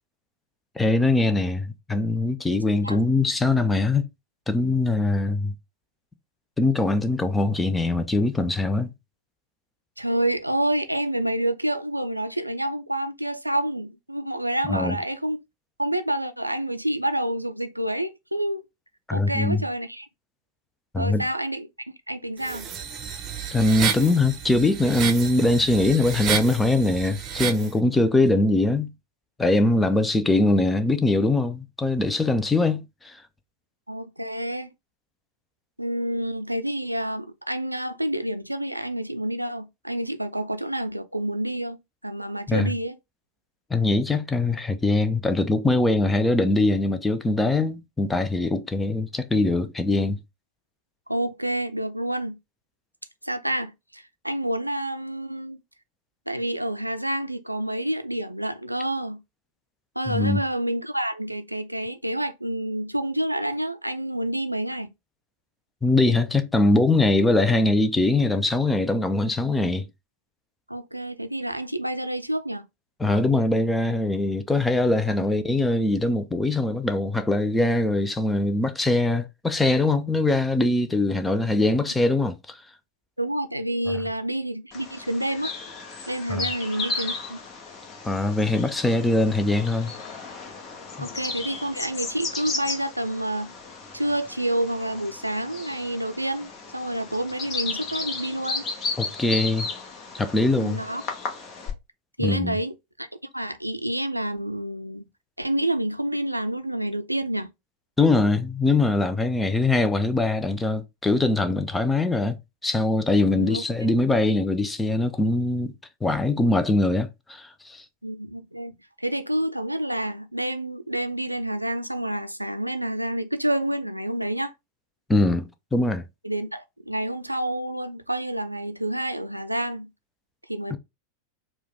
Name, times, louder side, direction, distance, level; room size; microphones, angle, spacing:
voice 1, 0.8-4.1 4.5-5.5 6.6-8.9 14.7-15.0 19.1-19.6 20.9-21.2 23.5-28.9 29.4-33.2 42.5-42.7 43.7-50.2 60.1-60.4 65.8-69.9 73.0-82.6 86.3-86.5 88.0-89.9 91.0-91.1 99.0-99.7 100.1-100.8 102.2-102.6 108.0-115.7 116.0-117.8 125.1-126.0 130.7-130.8, left 2 dB, 10° left, 0.5 m, -22 dB
voice 2, 10.0-15.4 15.8-18.6 19.1-20.1 21.0-21.7 22.1-22.7 33.9-34.7 35.8-42.9 51.1-52.4 53.2-55.6 56.3-59.2 60.0-64.9 70.7-72.7 83.2-85.5 86.1-87.4 91.0-93.5 93.9-98.6 100.6-101.0 102.2-103.1 103.3-105.0 105.4-107.5 113.3-113.6 118.0-118.7 119.0-124.5 126.2-129.9 130.5-130.8, right 1 dB, 90° right, 0.4 m, -28 dB
sound 1, 22.4-27.7, right 7 dB, 30° right, 0.8 m, -30 dB
Bird vocalization bird call bird song, 84.7-101.7, left 3 dB, 35° left, 1.1 m, -34 dB
4.7 x 2.4 x 3.3 m
figure-of-eight pair, 90°, 0 cm